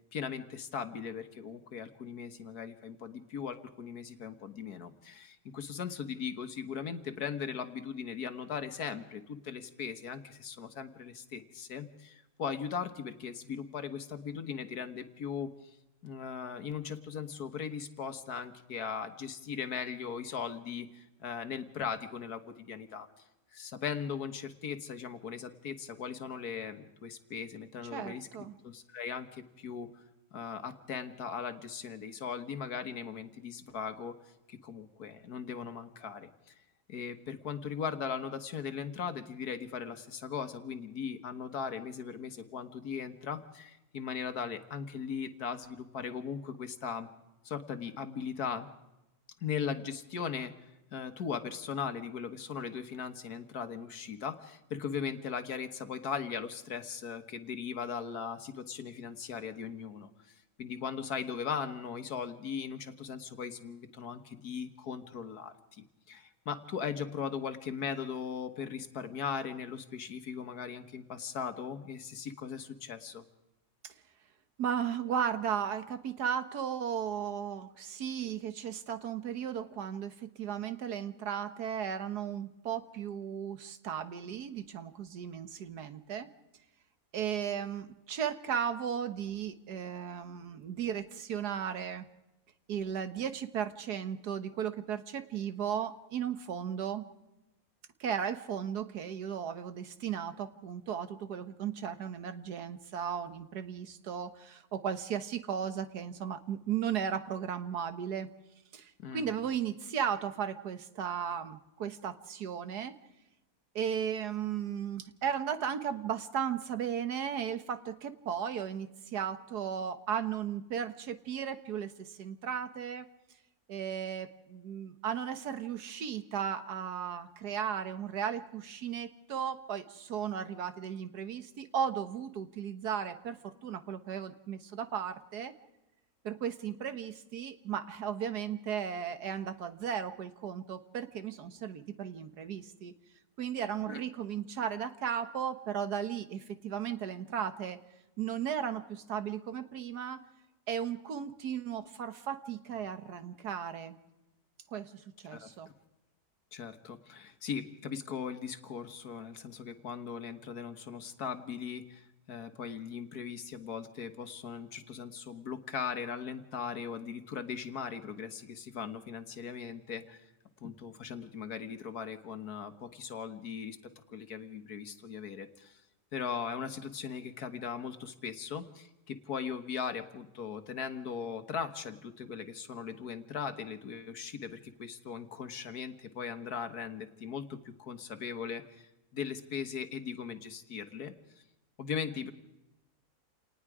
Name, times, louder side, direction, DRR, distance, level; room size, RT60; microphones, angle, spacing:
voice 1, 0.1-15.8 16.0-23.2 23.5-28.3 28.6-30.0 30.3-34.2 34.5-36.6 36.9-47.1 47.4-48.7 49.4-50.5 50.9-73.2 109.0-109.3 143.9-144.0 155.3-155.5 156.5-170.3 170.6-175.8 176.1-191.4 191.8-192.3, left 7 dB, 75° left, 9 dB, 1.8 m, -39 dB
voice 2, 27.9-28.6 73.8-73.9 74.6-86.3 87.1-92.0 92.7-97.0 98.0-108.3 108.7-112.9 113.7-123.1 123.7-135.5 136.2-142.9 143.4-147.8 148.2-150.2 150.7-154.0 154.7-155.7, right 8 dB, 90° right, 10 dB, 1.7 m, -35 dB
28.0 x 19.0 x 4.9 m, 0.97 s
omnidirectional pair, 1.7 m